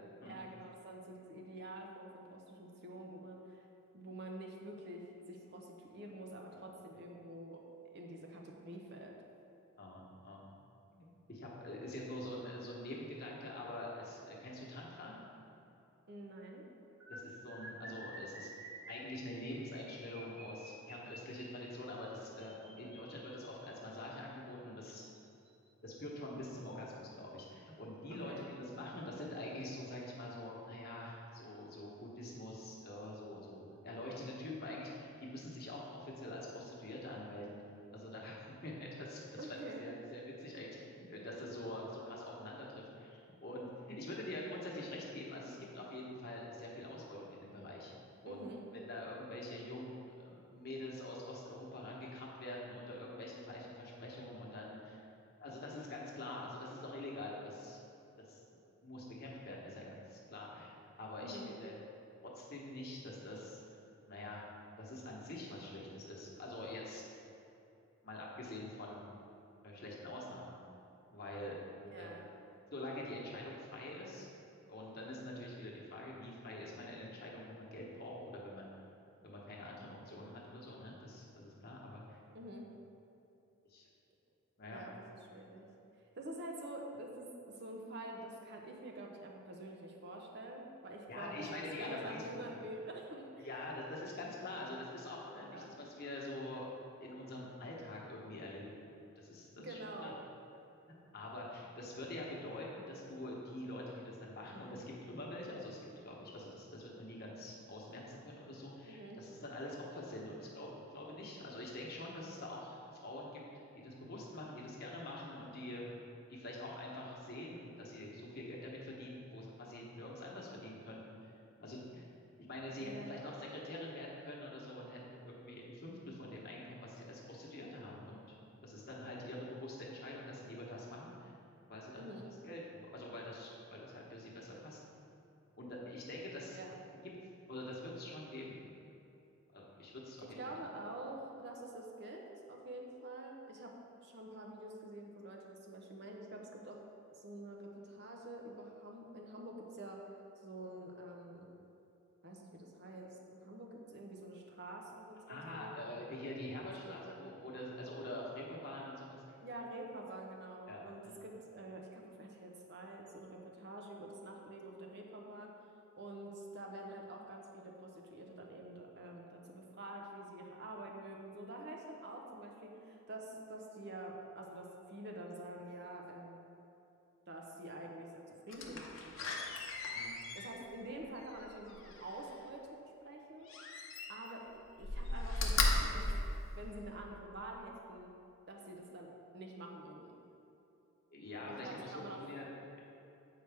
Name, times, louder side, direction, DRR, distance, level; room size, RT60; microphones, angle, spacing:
voice 1, 0.2-3.7 3.9-9.2 16.1-16.7 22.7-22.9 28.1-28.5 39.4-39.8 48.2-48.6 61.2-61.5 71.9-72.3 82.3-82.7 84.7-85.7 86.1-93.5 95.3-95.7 99.5-100.2 108.9-109.2 122.8-123.3 131.9-132.3 136.5-136.8 140.2-143.7 144.0-146.8 147.1-150.0 150.4-151.5 152.2-155.7 156.9-157.0 159.4-165.5 165.9-176.5 177.3-179.4 180.3-183.5 184.1-186.1 186.5-188.1 188.5-190.1 191.5-192.3, right 1 dB, 50° right, 1 dB, 0.7 m, -48 dB
voice 2, 9.8-10.5 11.0-15.2 17.1-18.5 18.9-25.0 25.8-39.4 39.8-47.9 48.2-55.0 55.4-57.8 58.3-61.8 62.2-63.6 64.1-64.5 64.8-67.2 68.0-69.1 69.6-70.5 71.1-71.6 72.0-72.1 72.7-74.3 74.7-78.7 79.2-82.2 83.7-83.9 84.6-84.8 91.1-92.6 93.4-96.7 97.0-98.9 99.2-100.1 101.1-115.9 116.3-121.3 121.6-122.1 122.4-128.2 128.6-131.3 131.7-132.1 132.4-134.8 135.6-136.6 137.5-138.6 139.5-140.6 155.3-159.4 160.7-161.2 179.9-180.1 191.1-192.5, left 1 dB, 45° left, -3 dB, 1.1 m, -46 dB
sound 1, 17.0-24.2 24.9-25.2 25.4-25.7 26.0-26.2, right 1 dB, 5° right, 0.8 m, -52 dB
Slam, 178.5-182.3 183.5-184.4 184.8-187.0 187.5-187.6, left 2 dB, 70° left, 0.7 m, -37 dB
7.9 x 4.8 x 3.4 m, 2.8 s
head